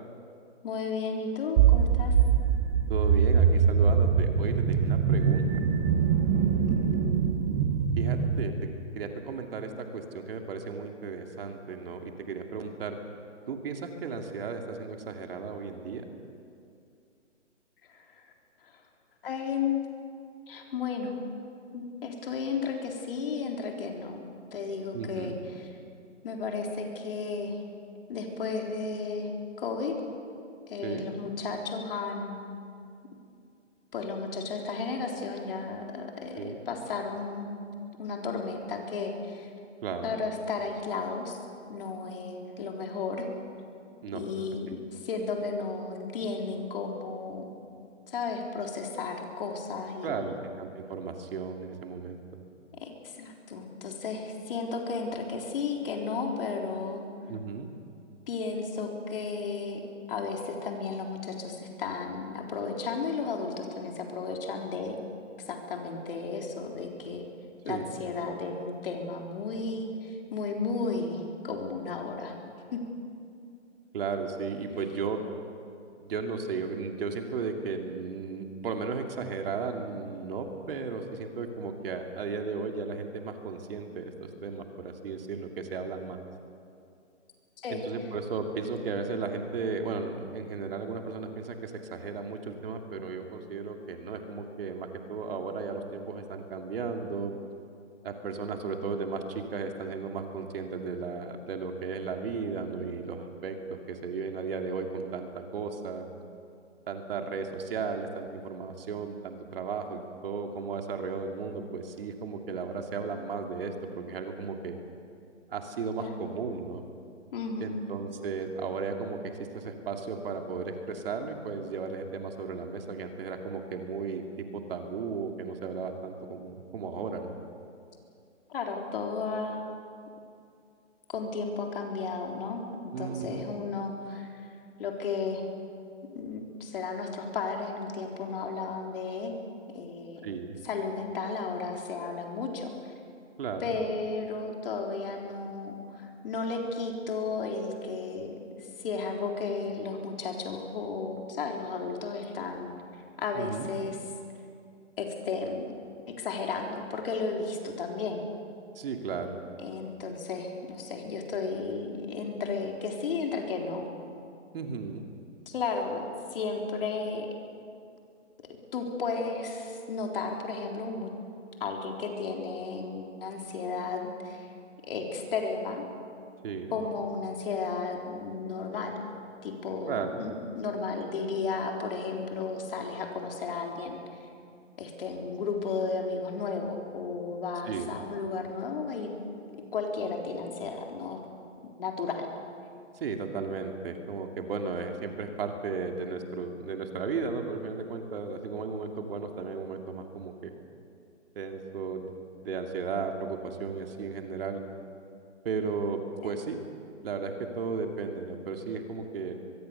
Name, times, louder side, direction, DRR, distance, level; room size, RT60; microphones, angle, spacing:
voice 1, 0.6-2.1 6.7-6.8 17.9-18.2 18.6-18.8 19.2-19.8 20.5-21.2 21.7-25.7 26.2-27.6 28.1-29.3 29.6-30.1 30.7-32.4 33.9-37.6 38.0-39.5 40.0-41.4 41.7-43.3 44.1-47.5 48.1-50.4 52.8-57.0 58.3-59.8 60.1-65.0 65.5-67.2 67.6-72.4 72.7-72.8 87.6-87.8 116.0-116.3 117.3-117.8 128.5-129.6 131.1-134.3 134.8-135.4 136.1-139.3 139.7-140.2 140.6-142.9 143.6-152.7 153.2-154.0 155.0-155.6 156.2-158.2 159.6-163.9 165.5-166.0 166.3-167.3 168.7-171.1 171.6-174.5 174.8-175.9 176.7-179.0 179.4-184.0 184.8-189.2 189.7-191.2 191.8-192.3 206.2-206.3, left 4 dB, 50° left, 2 dB, 3.8 m, -34 dB
sound 1, 1.6-8.4, right 7 dB, 30° right, 1.8 m, -23 dB
voice 2, 2.9-5.5 8.0-8.7 8.9-13.0 13.5-16.0 24.9-25.3 30.8-31.1 36.3-36.6 39.8-40.2 44.0-44.2 44.7-44.8 50.0-52.2 57.3-57.7 67.7-67.9 73.9-75.2 76.0-86.2 87.7-97.3 98.0-106.1 106.9-114.8 115.5-116.8 117.6-124.2 124.5-127.3 132.9-133.5 140.2-140.6 143.4-143.7 153.3-153.7 158.7-159.4 164.5-165.0 176.4-176.8 179.9-180.2 187.6-188.0 192.9-200.5 201.4-202.1 202.4-204.6 205.4-206.6 207.0-209.4, right 5 dB, 50° right, 4 dB, 2.6 m, -35 dB
23.5 x 22.5 x 7.0 m, 2.5 s
hypercardioid pair, 145°, 37 cm